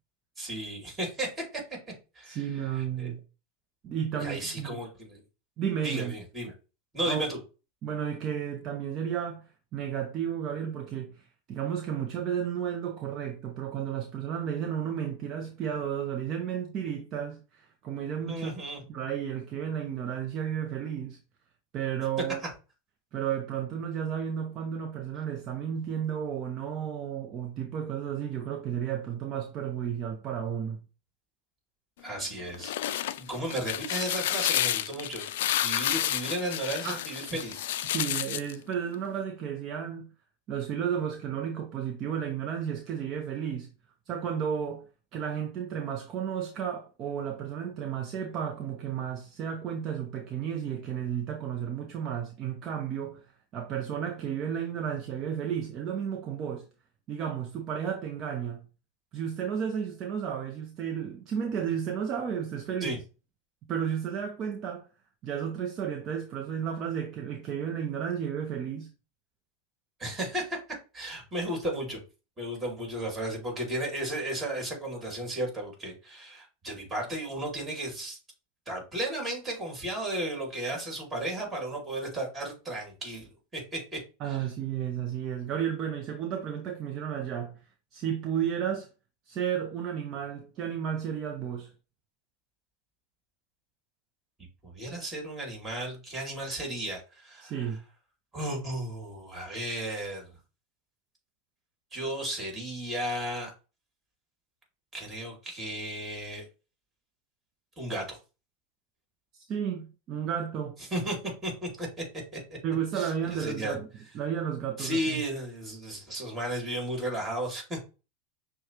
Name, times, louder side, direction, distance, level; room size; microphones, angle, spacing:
voice 1, 0.4-1.6 2.1-2.4 2.7-3.1 4.2-5.2 5.8-6.5 6.9-7.4 18.3-18.8 32.0-35.3 35.6-37.6 62.8-63.0 70.0-70.6 70.9-72.0 72.4-78.2 78.7-84.0 84.3-84.4 94.6-97.7 98.3-100.3 101.9-103.5 104.9-106.5 107.8-108.2 110.9-112.0 112.3-112.6 112.9-113.8 114.8-117.8, right 1 dB, 20° right, 2.5 m, -34 dB
voice 2, 2.2-3.2 3.8-4.8 5.6-6.1 7.1-7.2 7.8-18.5 18.9-21.2 21.7-22.4 23.1-30.8 36.0-36.1 36.8-37.0 37.9-40.1 40.5-43.7 44.1-44.8 45.1-53.3 53.5-56.7 57.1-58.6 59.1-63.0 63.7-64.9 65.2-68.9 84.2-87.6 87.9-88.9 89.3-91.7 97.4-97.8 109.5-110.8 112.6-113.9 114.1-115.2, right 8 dB, 40° right, 0.7 m, -33 dB
sound 1, 32.4-38.5, left 12 dB, 75° left, 0.3 m, -30 dB
6.2 x 2.3 x 3.0 m
hypercardioid pair, 100°, 0 cm